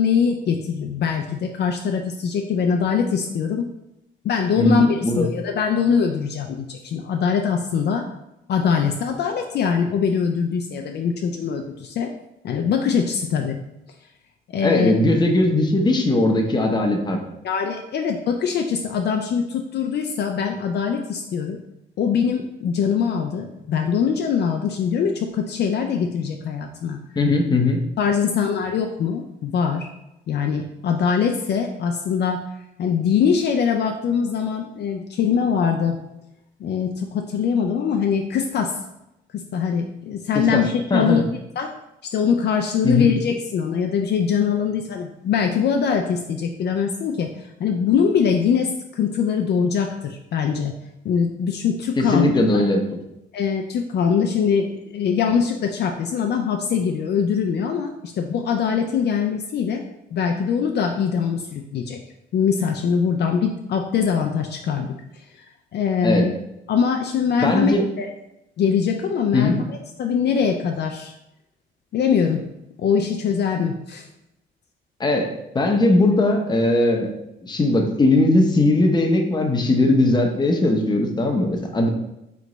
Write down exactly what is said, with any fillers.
neyi getirir belki de. Karşı taraf isteyecek ki ben adalet istiyorum. Ben de ondan birisini ya da ben de onu öldüreceğim diyecek. Şimdi adalet aslında adaletse adalet yani. O beni öldürdüyse ya da benim çocuğumu öldürdüyse. Yani bakış açısı tabii. Ee, evet, göze göz dişe diş mi oradaki adalet artık? Yani evet, bakış açısı. Adam şimdi tutturduysa ben adalet istiyorum. O benim canımı aldı. Ben de onun canını aldım. Şimdi diyorum ya, çok katı şeyler de getirecek hayatına. Hı hı hı. Farz insanlar yok mu? Var. Yani adaletse aslında yani dini şeylere baktığımız zaman e, kelime vardı. E, çok hatırlayamadım ama hani kıstas. Kıstas hani senden bir şey alındıysa işte onun karşılığını vereceksin ona, ya da bir şey can alındıysa hani belki bu adalet isteyecek, bilemezsin ki. Hani bunun bile yine sıkıntıları doğacaktır bence. Şimdi, şimdi Türk Kesinlikle kanunu, öyle. E, Türk kanunu şimdi e, yanlışlıkla çarpmasın, adam hapse giriyor, öldürülmüyor ama işte bu adaletin gelmesiyle belki de onu da idama sürükleyecek. Misal şimdi buradan bir dezavantaj çıkardık. E, evet. Ama şimdi merhamet Bence... de gelecek ama merhamet Hı-hı. tabii nereye kadar bilemiyorum. O işi çözer mi? Evet. Bence burada e, şimdi bak, elimizde sihirli değnek var. Bir şeyleri düzeltmeye çalışıyoruz, tamam mı? Mesela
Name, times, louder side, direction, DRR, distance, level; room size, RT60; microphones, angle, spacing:
voice 1, 0.0-3.7 4.2-8.0 8.5-12.1 12.4-13.6 14.5-14.9 17.4-21.6 22.0-27.0 28.0-29.9 30.3-32.4 32.8-36.0 36.6-38.8 39.3-41.3 41.6-41.7 42.0-50.7 51.0-52.7 53.3-59.8 60.1-62.0 62.3-65.2 65.7-66.3 66.7-68.1 68.6-71.1 71.9-72.4 72.8-74.1, left 6 dB, 55° left, 3 dB, 0.4 m, -22 dB
voice 2, 4.6-5.3 14.6-17.2 27.2-27.8 40.3-40.6 40.9-41.2 42.8-43.1 52.0-53.0 66.0-66.2 67.4-67.8 69.3-69.6 75.0-75.3 75.5-77.1 77.4-81.9, left 2 dB, 20° left, 2 dB, 0.7 m, -19 dB
3.3 x 3.0 x 3.8 m, 0.88 s
cardioid pair, 90°, 20 cm